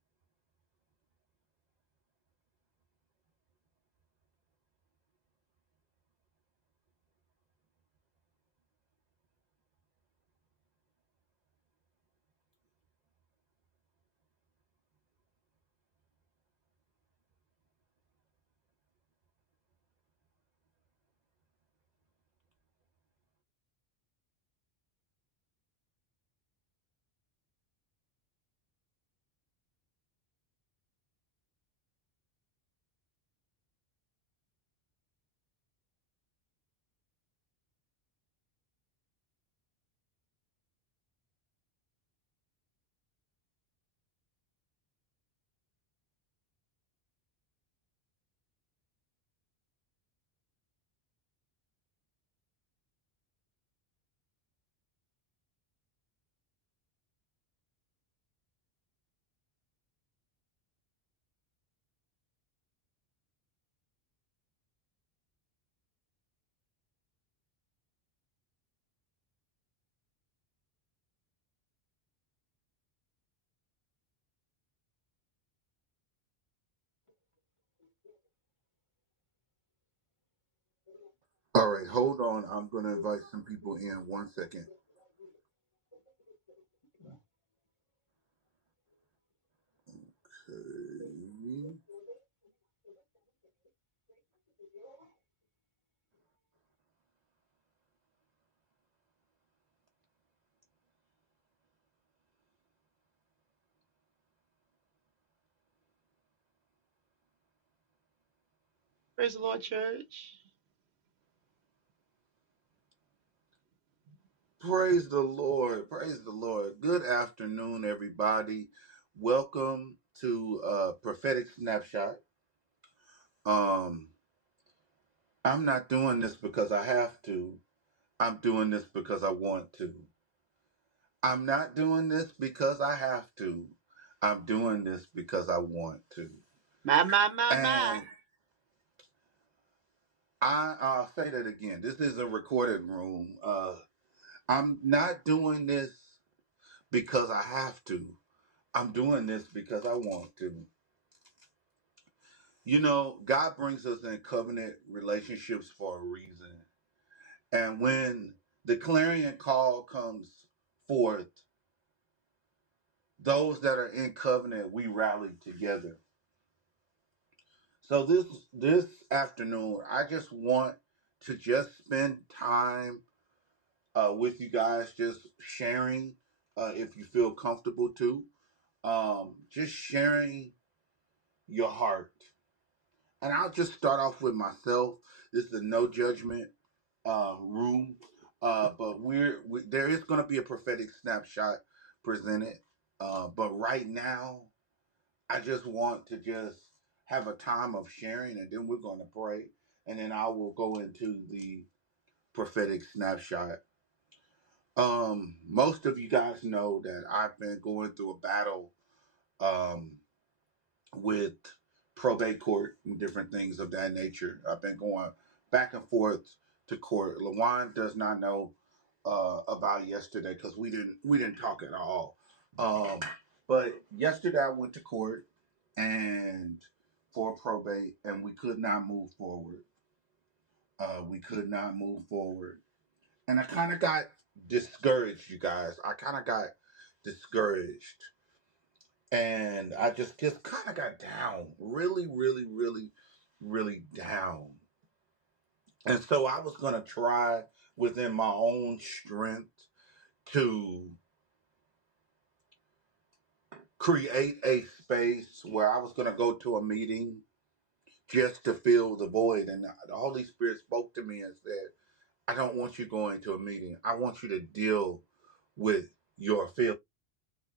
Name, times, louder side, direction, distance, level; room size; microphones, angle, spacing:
voice 1, 81.5-83.2 83.5-84.7 90.3-91.8 114.6-122.2 123.4-124.1 125.4-127.6 128.2-130.0 131.2-136.4 137.5-138.0 140.4-143.8 144.2-146.1 146.6-148.1 148.7-150.7 152.7-156.6 157.2-158.3 158.6-160.3 160.9-161.2 163.2-166.0 167.8-170.8 171.2-173.0 173.9-176.1 176.6-178.3 178.8-180.5 181.5-182.3 183.2-186.5 187.0-188.0 188.4-192.6 193.0-194.4 195.3-196.6 197.1-199.5 199.9-201.6 202.3-203.6 204.8-208.7 209.4-210.0 210.9-211.5 212.0-215.1 215.5-216.3 216.7-218.5 219.0-222.1 222.6-223.2 223.5-225.2 225.8-226.6 227.1-229.6 230.8-232.6 233.3-234.1 234.4-238.1 239.1-242.9 243.4-244.5 245.8-247.5 247.8-249.4 250.3-250.9 253.5-257.2 258.1-261.7 262.3-265.0 265.6-265.9 266.2-266.7, right 5 dB, 55° right, 0.5 m, -31 dB
voice 2, 82.9-83.3 83.6-84.0 84.3-85.4 85.9-86.0 86.3-86.6 87.0-87.2 91.0-91.1 91.6-92.2 92.8-92.9 94.6-95.1, left 4 dB, 30° left, 1.3 m, -48 dB
voice 3, 109.2-110.4 136.8-138.1, right 7 dB, 85° right, 0.9 m, -28 dB
4.1 x 2.1 x 2.3 m
omnidirectional pair, 1.1 m